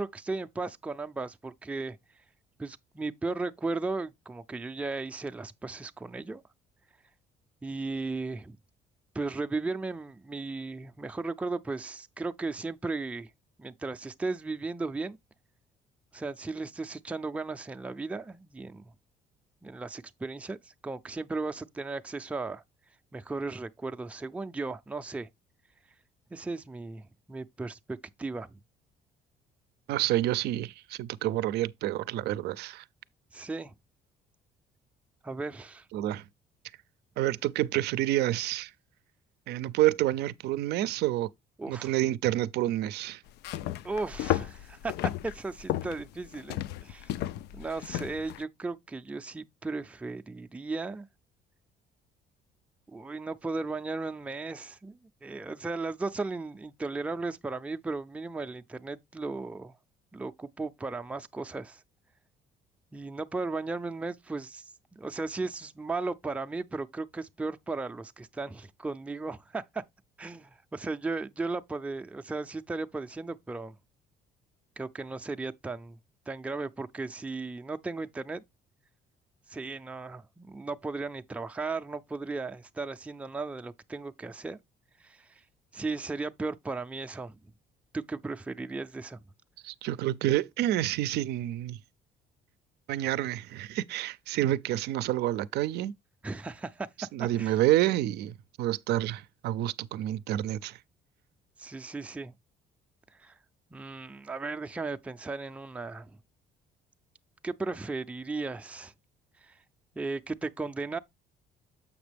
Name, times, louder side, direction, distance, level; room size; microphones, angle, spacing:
voice 1, 0.0-2.0 2.6-6.4 7.6-8.6 9.1-13.3 13.6-15.2 16.1-18.8 19.6-22.6 23.1-25.3 26.3-28.6 33.3-33.7 35.2-35.9 41.6-41.9 43.8-47.2 47.5-51.1 52.9-59.7 60.1-61.8 62.9-64.6 64.9-69.8 70.2-73.8 74.8-76.0 76.3-78.4 79.5-84.6 85.0-85.4 85.7-87.4 87.9-89.2 96.2-96.9 97.4-97.5 101.6-102.3 103.2-103.4 103.7-106.2 107.4-108.9 109.4-109.5 110.0-111.0, right 3 dB, 10° right, 0.4 m, -36 dB
voice 2, 29.9-32.8 35.9-36.2 37.2-38.7 39.5-41.3 41.7-43.2 89.6-91.8 92.9-95.9 97.0-100.8, right 14 dB, 75° right, 0.5 m, -28 dB
sound 1, 43.3-48.4, left 13 dB, 75° left, 0.4 m, -33 dB
7.2 x 5.9 x 3.4 m
cardioid pair, 110°, 17 cm